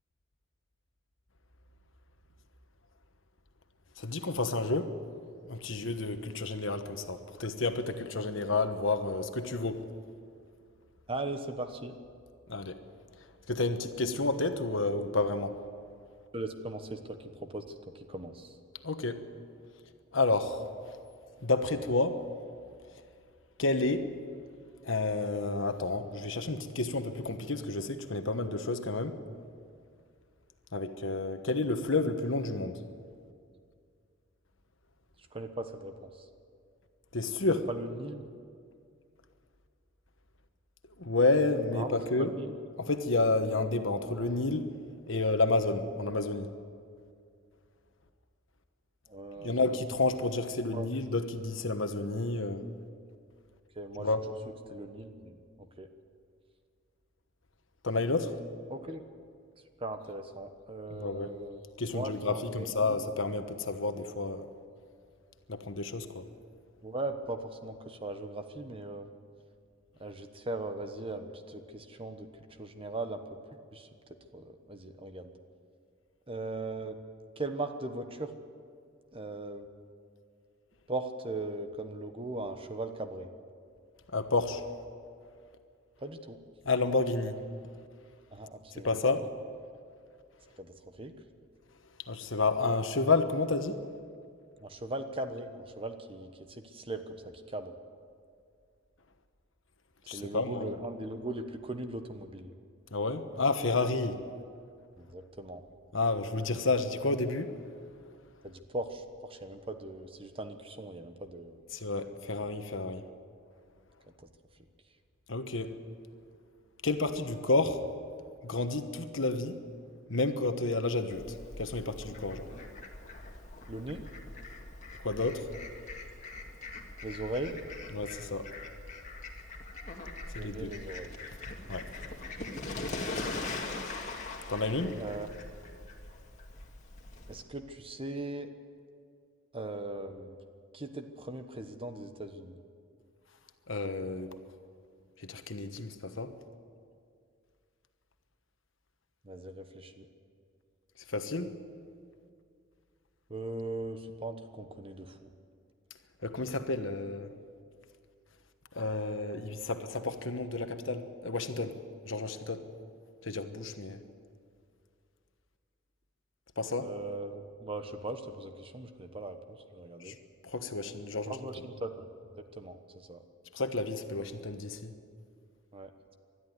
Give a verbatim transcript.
Ça te dit qu'on fasse un jeu? Un petit jeu de culture générale comme ça, pour tester un peu ta culture générale, voir euh, ce que tu vaux. Allez, c'est parti. Allez. Est-ce que tu as une petite question en tête ou, euh, ou pas vraiment? Je te laisse commencer, c'est toi qui propose, c'est toi qui commence. Ok. Alors, d'après toi, quel est... euh, attends, je vais chercher une petite question un peu plus compliquée parce que je sais que tu connais pas mal de choses quand même. Avec euh, quel est le fleuve le plus long du monde? Je connais pas cette réponse. T'es sûr? Pas le Nil? Ouais, mais Non, pas c'est pas le que. Nil. En fait, il y a, il y a un débat entre le Nil et euh, l'Amazone, en Amazonie. Il y en a Euh, qui tranchent pour dire que c'est le ouais, Nil, d'autres qui disent que c'est l'Amazonie. euh, ok, tu moi j'ai toujours vois? su que c'était le Nil. mais Ok. T'en as une autre? Ok. Super intéressant. Ouais, ouais. Euh, Question de moi, je géographie comme dirais. ça, ça permet un peu de savoir des fois, euh, d'apprendre des choses, quoi. Ouais, pas forcément que sur la géographie, mais euh, euh, je vais te faire, euh, vas-y, une petite question de culture générale, un peu plus, peut-être. euh, vas-y, regarde. Euh, quelle marque de voiture euh, porte euh, comme logo un cheval cabré? Un Porsche. Pas du tout. Ah, Lamborghini. Ah, C'est pas absolument ça? pas. C'est catastrophique. Ah, je sais pas. Un cheval, comment t'as dit? Un cheval cabré, un cheval qui, qui, tu sais, qui se lève comme ça, qui cabre. Je C'est le sais pas logo, moi. le- un des logos les plus connus de l'automobile. Ah ouais? Ah, Ferrari. Exactement. Ah, je voulais dire ça, j'ai dit quoi au début? T'as dit Porsche. Porsche, il n'y a même pas de. C'est juste un écusson, il n'y a même pas de. C'est vrai, Ferrari, Ferrari. Catastrophique. Ok. Quelle partie du corps grandit toute la vie, même quand tu es à l'âge adulte? Quelles sont les parties du corps, genre? Le nez, Quoi d'autre? les oreilles, Ouais, c'est ça. C'est le les nez, deux. les oreilles. Ouais. T'en as une? Euh, est-ce que tu sais euh, qui était le premier président des États-Unis? Euh, je vais dire Kennedy, mais c'est pas ça. Vas-y, réfléchis. C'est facile. Euh, c'est pas un truc qu'on connaît de fou. Euh, comment il s'appelle? euh, euh, il- ça, ça porte le nom de la capitale. Euh, Washington. George Washington. J'allais dire Bush, mais c'est pas ça. Euh, bah, je sais pas, je t'ai posé la question, mais je connais pas la réponse. Je vais regarder. Je crois que c'est Washington, George George Washington. Washington, exactement, c'est ça. C'est pour ça que la ville s'appelle Washington D C. Ouais.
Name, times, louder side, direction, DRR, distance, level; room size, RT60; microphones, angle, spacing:
voice 1, 4.0-4.9 5.5-9.8 12.5-12.8 13.5-15.6 18.8-19.2 20.1-20.6 21.4-22.2 23.6-24.1 24.8-29.2 30.7-32.8 37.1-37.6 41.0-42.3 42.8-44.7 45.1-46.5 49.4-52.6 54.0-54.2 57.8-58.4 60.9-61.3 61.8-64.5 65.5-66.3 84.1-84.6 86.6-87.3 88.8-89.2 92.1-93.8 100.1-100.7 102.9-104.2 105.9-107.5 111.7-113.0 115.3-115.7 116.8-117.8 118.4-119.5 120.1-122.5 125.0-125.5 127.9-128.5 130.3-130.7 131.7-131.9 134.5-135.0 143.7-144.3 145.2-146.3 151.1-151.5 156.2-157.3 158.7-161.7 162.1-162.6 163.2-164.0 166.6-166.9 170.0-170.1 170.4-171.4 173.5-174.9, left 3 dB, 75° left, 8 dB, 1.2 m, -30 dB
voice 2, 11.1-11.9 16.3-18.6 35.3-36.3 37.7-38.2 41.7-41.9 42.2-42.6 49.1-49.7 50.7-50.9 53.7-54.1 54.7-55.9 58.7-59.0 59.8-61.6 61.9-62.7 66.8-69.1 70.0-72.3 72.6-73.4 73.7-73.9 74.3-75.3 76.3-77.0 77.4-78.3 79.1-79.7 80.9-83.3 86.0-86.4 88.3-89.2 90.6-91.1 94.6-97.7 100.1-102.5 105.0-105.6 108.4-111.6 114.2-114.3 123.7-124.0 127.0-127.6 130.4-131.1 135.0-135.4 137.3-138.5 139.5-140.4 140.7-142.6 149.2-150.1 153.3-155.3 166.8-170.2 171.2-172.1 172.4-173.2 175.7-175.9, right 2 dB, 25° right, 8 dB, 1.1 m, -39 dB
Fowl, 121.1-137.4, left 2 dB, 40° left, 2.0 m, -42 dB
21.0 x 13.0 x 9.7 m, 2.2 s
head